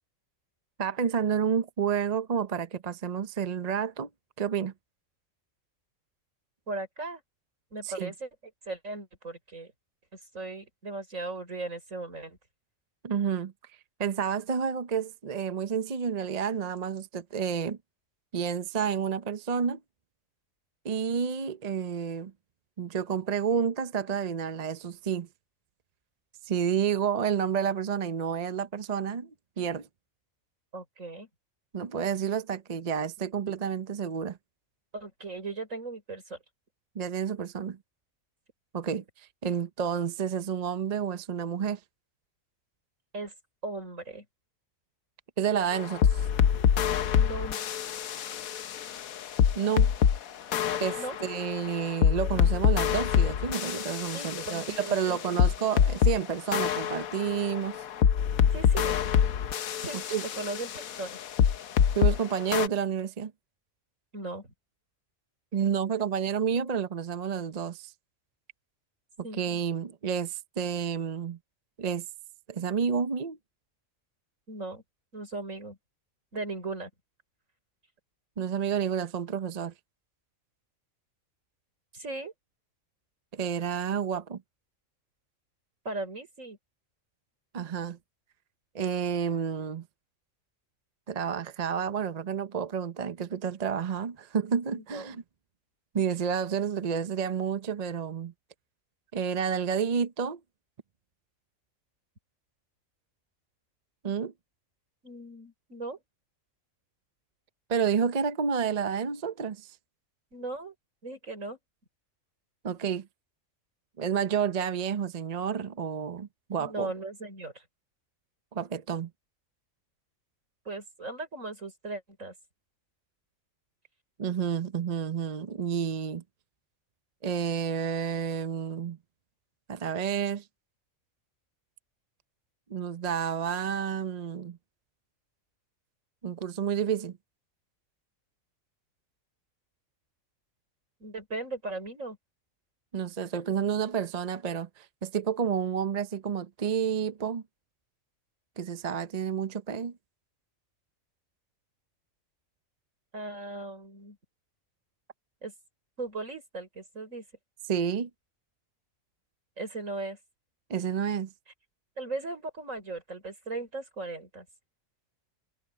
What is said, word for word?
Estaba pensando en un juego como para que pasemos el rato. ¿Qué opina? Por acá me Sí. parece excelente porque estoy demasiado aburrida en este momento. Ujú. Pensaba este juego que es eh, muy sencillo en realidad, nada más usted eh, piensa en una persona y eh, yo con preguntas trato de adivinarla. Eso sí, si digo el nombre de la persona y no es la persona, pierdo. Ok, No puede decirlo hasta que ya esté completamente segura. ok, yo ya tengo mi persona. Ya tiene su persona. Ok, entonces ¿es un hombre o es una mujer? Es hombre. Es de la edad de nosotros. No, No. no, Este, lo conocemos las dos, sí, aquí, pero yo tengo que sí, conocerlo, pero, y lo pero lo conozco, eh, sí, en persona, compartimos, sí, sí, sí, ok, lo conoce en persona. fuimos compañeros de la universidad. No, No fue compañero mío, pero lo conocemos los dos. Ok, sí, este, mm, es, es amigo mío, no, no soy amigo de ninguna. no es amigo de ninguna, fue un profesor. Sí, Era guapo, para mí sí. ajá. Em, Trabajaba, bueno, creo que no puedo preguntar en qué hospital trabajaba, No, ni decir las opciones porque ya sería mucho, pero era delgadito. ¿M? mm, no, Pero dijo que era como de la edad de nosotras. no, dije que no. Ok, es mayor, ya viejo, señor, o No, guapo, no, señor. guapetón. Pues anda como en sus treintas. Ujú, ujú, ujú. Y em, para ver, nos daba mm, un curso muy difícil. Depende, para mí no. No sé, estoy pensando en una persona, pero es tipo como un hombre así como tipo, que se sabe tiene mucho pe. Am, es futbolista el que usted dice. Sí, Ese no es. ese no es. Tal vez es un poco mayor, tal vez treinta, cuarenta.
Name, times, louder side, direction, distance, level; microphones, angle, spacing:
voice 1, 0.8-4.1 4.4-4.7 7.8-8.1 13.0-13.5 14.0-17.8 18.3-19.8 20.8-22.3 22.8-25.3 26.4-29.9 31.7-34.4 36.9-37.8 38.7-41.8 45.4-46.3 49.6-49.9 50.7-57.8 59.9-60.3 61.9-63.3 65.5-67.9 69.2-71.4 71.8-72.0 72.5-73.4 78.4-79.7 83.3-84.4 87.5-88.0 88.7-89.9 91.1-95.2 95.9-98.3 99.1-100.4 104.0-104.3 107.7-109.8 112.6-113.1 114.0-116.9 118.5-119.1 124.2-126.2 127.2-129.0 129.7-130.4 132.7-134.6 136.2-137.2 142.9-147.4 148.6-149.9 157.7-158.1 160.7-161.3, right 7 dB, 40° right, 0.7 m, -30 dB
voice 2, 6.7-7.2 7.7-8.3 8.7-9.7 10.3-12.4 30.7-31.3 34.9-36.4 43.1-43.3 43.6-44.3 47.1-47.7 51.0-51.2 54.1-55.4 55.7-55.8 58.5-58.9 59.8-60.0 60.3-61.2 64.1-64.5 69.2-69.4 74.5-74.8 75.1-75.8 76.3-76.9 81.9-82.3 85.8-86.6 94.8-95.2 105.0-106.0 110.3-110.7 111.0-111.6 116.6-117.6 120.7-122.3 141.0-142.2 153.1-154.2 155.4-155.5 156.0-157.2 159.6-160.2 162.0-164.5, right 3 dB, 70° right, 6.1 m, -37 dB
sound 1, 45.7-50.2 50.5-56.2 56.5-62.2 62.5-62.7, left 8 dB, 85° left, 1.3 m, -25 dB
omnidirectional pair, 1.4 m